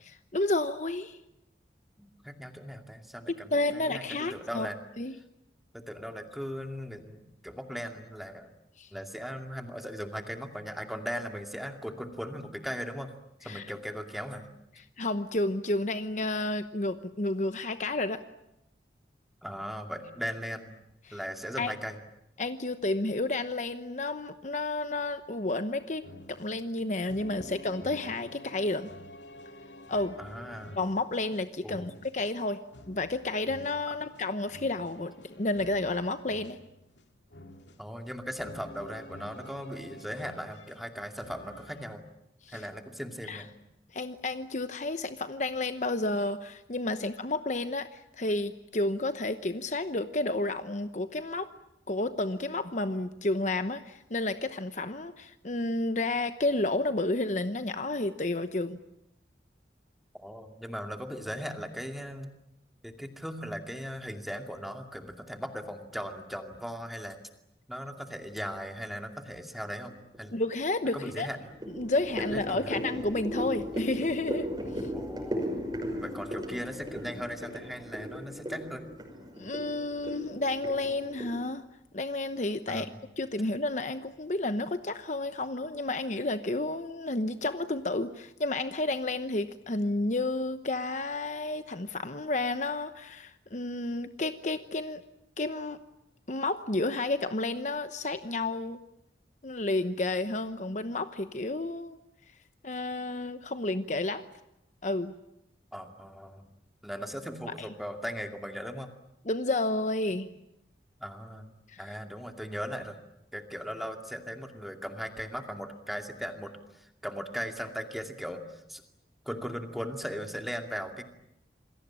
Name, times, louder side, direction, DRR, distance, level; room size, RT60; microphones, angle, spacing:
voice 1, 0.0-1.2 3.5-4.7 5.0-5.1 8.8-8.9 13.4-13.7 14.8-18.2 21.1-21.2 21.6-21.7 22.4-28.9 29.9-30.1 30.8-32.6 32.9-36.6 42.5-42.7 43.3-43.4 43.9-51.5 51.9-58.8 70.3-71.3 71.8-74.5 74.7-74.9 79.4-81.6 81.9-82.9 83.2-95.0 95.4-95.8 96.3-98.8 99.4-102.0 102.6-104.2 104.8-105.1 107.6-107.7 109.2-110.3 111.7-111.8, left 2 dB, 45° left, 10 dB, 1.0 m, -31 dB
voice 2, 2.0-4.8 5.7-8.5 8.9-13.1 13.4-14.5 19.4-20.8 21.1-22.0 30.2-30.8 31.6-31.9 37.8-42.0 42.5-43.5 60.2-62.3 62.8-67.2 67.7-69.9 70.2-70.4 70.9-71.4 72.1-72.7 74.9-75.5 76.0-78.9 82.7-83.0 105.7-106.4 106.8-108.9 111.0-111.5 111.8-113.0 113.3-118.8 119.3-121.0, equal, ahead, 4 dB, 2.4 m, -38 dB
sound 1, 26.0-41.9, left 1 dB, 90° left, 2.4 m, -50 dB
sound 2, 69.8-70.2 70.6-81.4, equal, 25° right, 5.8 m, -37 dB
28.0 x 22.0 x 8.8 m, 0.83 s
head